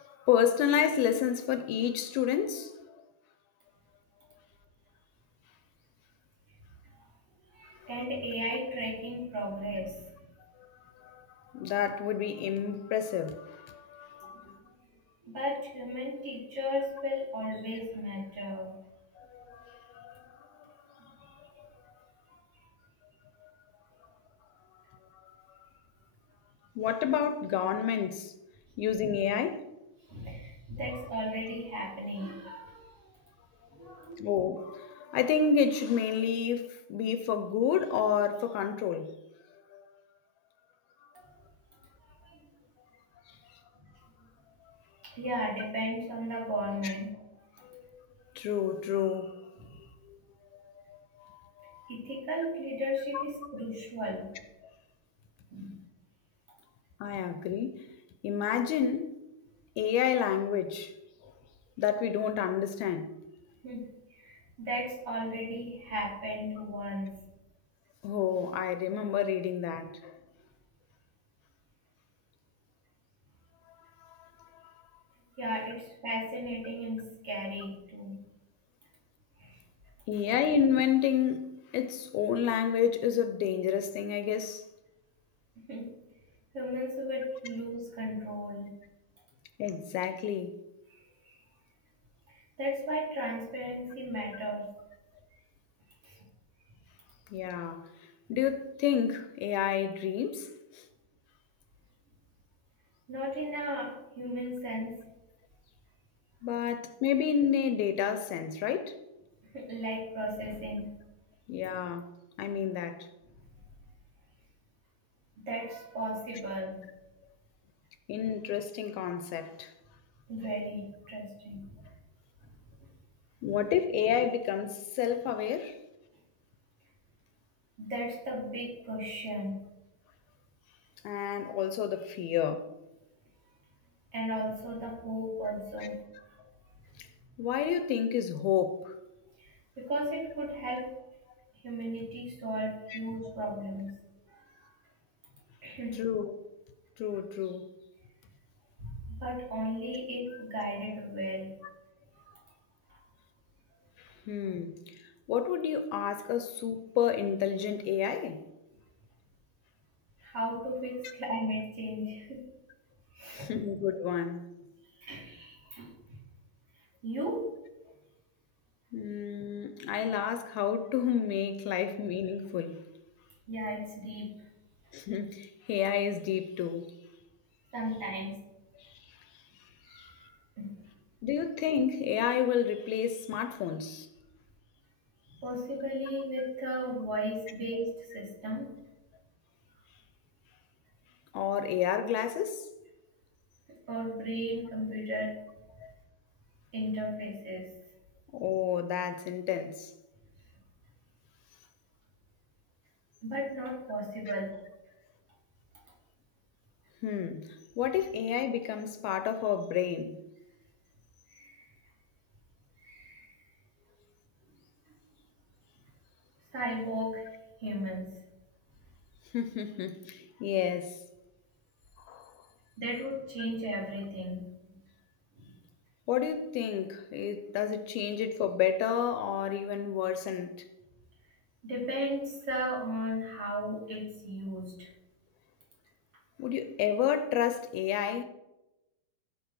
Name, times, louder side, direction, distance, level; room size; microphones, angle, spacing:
voice 1, 0.0-2.7 7.8-7.9 11.0-14.5 19.2-20.3 20.6-20.8 21.0-21.7 23.4-23.5 25.2-25.4 26.8-28.3 28.8-29.6 33.8-39.1 39.7-39.9 46.8-46.9 47.6-47.8 48.4-49.3 49.8-50.2 50.5-51.9 53.1-53.2 57.0-57.9 58.2-59.1 59.8-60.9 61.2-61.3 61.8-63.1 68.0-70.2 74.0-74.3 74.5-74.7 80.1-84.7 89.6-90.5 97.3-97.9 98.3-100.9 106.4-109.0 111.5-112.1 112.4-113.1 118.1-119.7 123.4-125.8 131.0-132.6 135.8-135.9 137.4-139.0 142.9-143.0 143.3-143.4 146.0-146.4 147.0-147.7 154.0-155.0 155.3-158.4 163.3-164.5 168.9-172.8 174.9-176.9 178.8-178.9 179.9-180.1 181.2-184.1 191.3-192.7 195.8-195.9 198.3-199.9 207.0-210.2 219.3-221.0 222.1-222.3 226.1-230.5 236.4-238.2, left 9 dB, 85° left, 2.7 m, -30 dB
voice 2, 7.5-10.0 14.2-14.7 15.2-18.8 30.1-33.1 33.7-34.1 41.1-41.3 42.2-42.4 45.0-47.1 49.6-49.8 51.9-54.3 55.5-55.7 63.6-63.9 64.2-67.1 75.4-78.2 79.4-79.6 85.7-85.9 86.5-88.7 90.9-91.4 92.3-94.7 96.0-96.2 103.1-104.9 106.6-106.7 109.5-110.9 115.4-116.8 120.3-121.9 127.8-129.6 134.1-136.0 139.4-139.5 139.8-140.9 141.6-143.9 144.3-144.7 145.6-146.0 148.8-151.5 152.3-152.4 160.2-162.4 163.1-163.6 165.0-166.2 167.0-167.4 173.5-174.3 177.7-178.4 179.9-180.7 185.3-188.7 193.9-195.3 196.7-197.6 203.2-204.6 211.3-211.7 212.8-213.3 216.5-217.3 217.6-218.1 222.8-224.9 225.4-225.5 231.6-234.9, equal, 35° right, 5.0 m, -36 dB
16.0 x 7.7 x 6.3 m
omnidirectional pair, 4.3 m